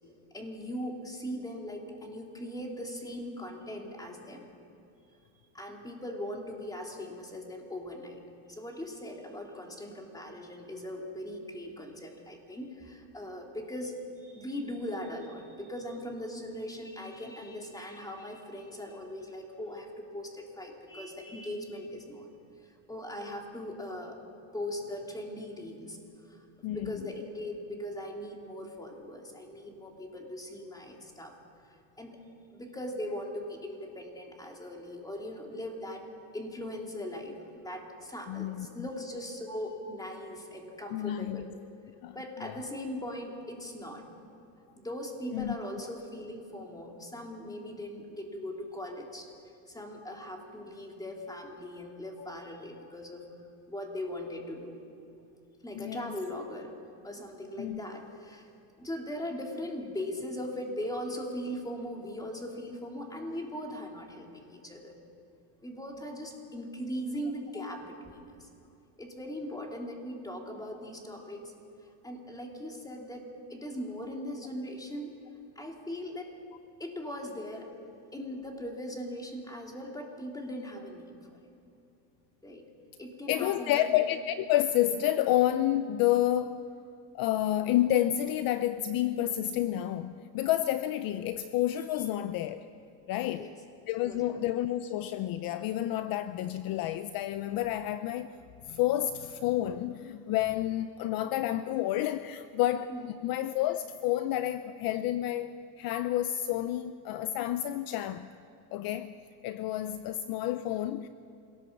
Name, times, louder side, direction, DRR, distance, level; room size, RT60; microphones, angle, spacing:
voice 1, 0.3-4.5 5.5-8.2 8.5-22.3 22.6-24.2 24.5-26.0 26.3-26.4 26.7-31.4 32.0-32.2 32.5-36.1 36.3-41.5 42.1-44.0 44.8-49.3 49.7-53.3 53.7-54.8 55.6-56.7 57.0-58.5 58.8-64.9 65.6-68.5 69.0-71.5 72.0-75.2 75.6-76.3 76.8-77.7 78.1-81.2 82.4-82.6 83.0-83.9 93.2-93.5 94.1-94.2 102.9-103.1, left 1 dB, 5° left, 1 dB, 2.9 m, -39 dB
voice 2, 26.6-27.1 38.3-38.7 40.9-41.5 42.0-42.6 45.3-45.5 55.7-56.1 57.6-57.8 67.6-67.7 83.3-86.7 87.1-92.7 93.1-93.5 93.9-98.3 98.7-102.9 103.2-108.3 108.7-109.1 109.4-111.1, left 13 dB, 45° left, 12 dB, 0.6 m, -30 dB
24.0 x 17.5 x 7.3 m, 2.6 s
supercardioid pair, 140°, 49 cm